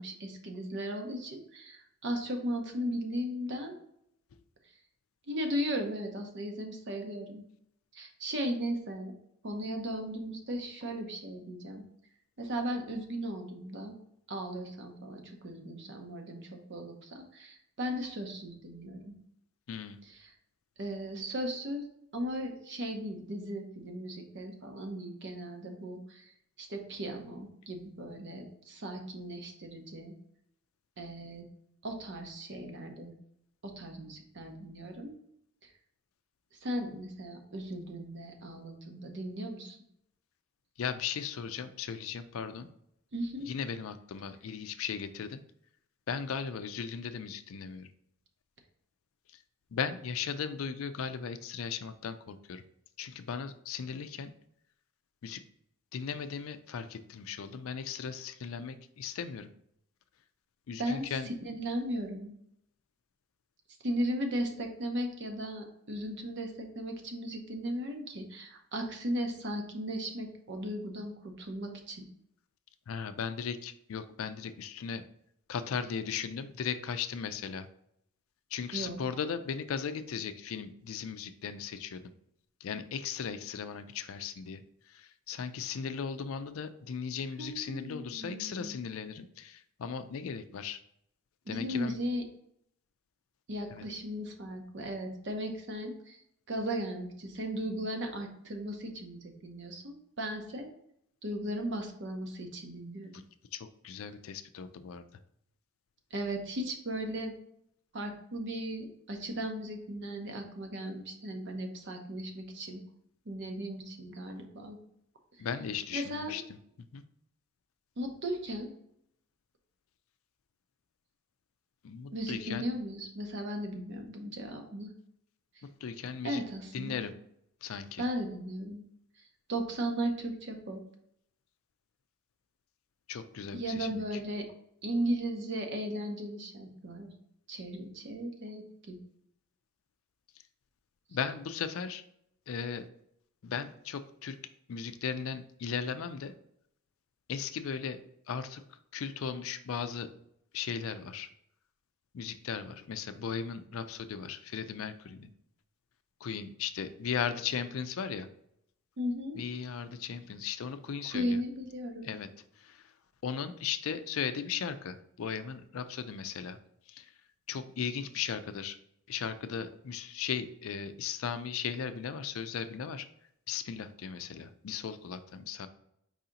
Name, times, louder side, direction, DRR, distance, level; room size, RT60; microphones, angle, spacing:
voice 1, 0.0-3.8 5.3-7.4 7.9-9.1 9.4-11.8 12.4-13.9 14.3-19.1 20.1-20.3 20.8-21.9 22.1-26.3 26.6-30.1 31.0-31.5 31.8-33.1 33.6-35.2 35.6-35.7 36.5-39.8 43.1-43.5 60.8-62.3 63.8-72.0 78.7-79.0 87.4-88.8 91.5-92.2 93.5-96.2 96.5-100.7 101.2-103.1 106.1-107.3 107.9-112.8 113.3-114.8 115.4-115.5 115.9-116.4 118.0-118.7 122.1-124.9 126.2-127.1 128.0-128.8 129.2-130.8 133.5-134.5 134.8-137.1 137.5-139.0 159.0-159.4 161.1-162.1, equal, 55° right, 4 dB, 0.8 m, -36 dB
voice 2, 19.7-20.0 40.8-42.7 43.5-45.4 46.1-47.9 49.3-49.4 49.7-52.6 53.0-54.3 55.2-55.4 55.9-59.5 60.7-61.3 72.9-75.0 75.5-77.7 78.5-82.1 82.6-84.6 84.9-90.8 91.5-92.0 93.7-93.9 103.1-103.2 103.5-105.0 115.4-116.4 116.9-117.0 121.8-122.7 125.6-126.4 126.7-127.1 127.6-128.0 133.1-134.0 141.1-142.0 142.5-142.9 143.4-144.4 144.7-146.3 147.3-148.0 148.3-150.1 150.5-151.3 152.1-155.3 156.2-158.3 159.3-161.4 162.0-162.3 162.6-162.9 163.2-166.6 166.9-167.1 167.5-168.8 169.1-173.1 173.5-175.7, left 7 dB, 70° left, 11 dB, 0.4 m, -37 dB
4.8 x 2.8 x 3.8 m, 0.73 s
head